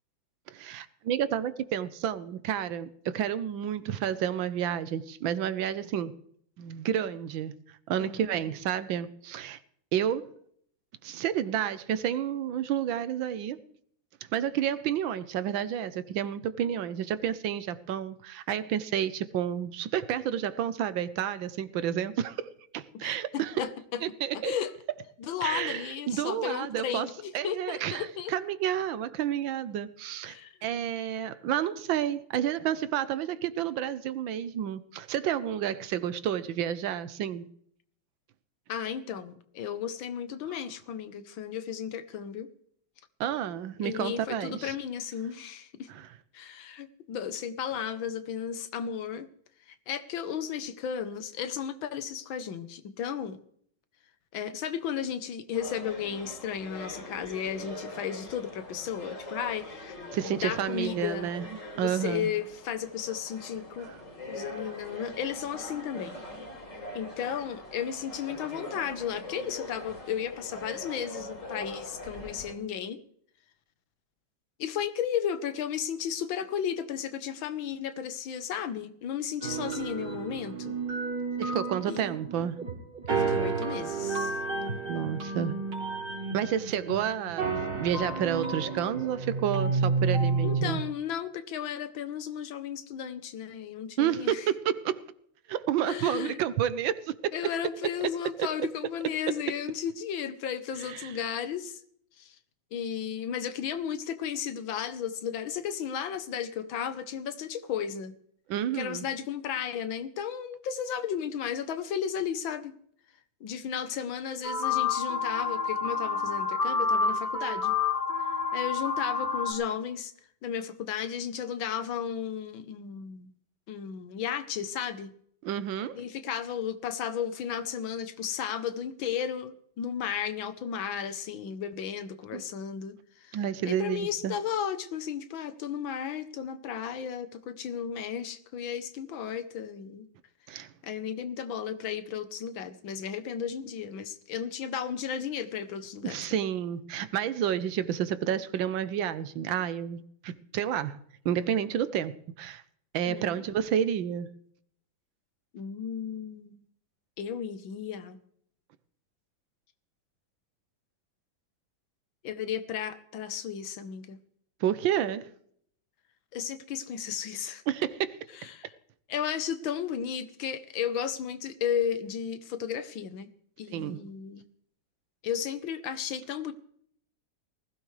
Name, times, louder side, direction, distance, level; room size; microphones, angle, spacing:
voice 1, 0.5-6.1 6.6-7.5 7.9-9.6 9.9-10.3 11.0-13.6 14.3-22.5 22.7-23.5 24.0-24.5 25.4-27.1 27.3-30.4 30.6-37.5 43.2-44.7 45.9-46.1 60.1-61.5 61.8-62.3 81.4-82.6 84.9-85.6 86.3-90.8 94.0-95.0 95.5-97.3 98.4-98.7 99.3-99.4 100.8-101.1 108.5-109.1 125.4-126.0 132.3-132.4 133.3-134.3 140.5-140.7 146.0-151.0 151.2-152.6 152.9-154.3 164.6-165.3 167.7-168.2 173.7-174.0, right 10 dB, 85° right, 1.6 m, -30 dB
voice 2, 23.0-24.0 24.3-24.8 25.2-28.3 30.3-30.5 38.7-42.5 43.8-45.9 46.3-49.3 49.9-53.4 54.3-61.3 61.7-63.9 64.3-66.2 66.9-73.0 74.6-80.7 81.9-82.3 83.1-84.4 90.4-94.5 95.9-96.4 97.3-101.8 102.2-102.4 102.7-108.1 108.7-112.7 113.4-117.8 118.5-120.1 120.4-123.3 123.7-125.1 126.0-133.4 133.7-140.1 140.8-146.2 153.1-153.4 155.5-156.6 157.2-158.2 162.2-164.2 166.3-167.6 168.4-168.7 169.1-173.3 173.6-174.4 175.2-176.5, left 8 dB, 90° left, 1.8 m, -34 dB
sound 1, 55.5-72.5, left 2 dB, 40° left, 3.6 m, -42 dB
sound 2, 79.4-90.9, right 4 dB, 70° right, 3.9 m, -31 dB
sound 3, 114.4-119.5, left 5 dB, 25° left, 1.1 m, -28 dB
19.5 x 15.5 x 3.3 m
omnidirectional pair, 2.1 m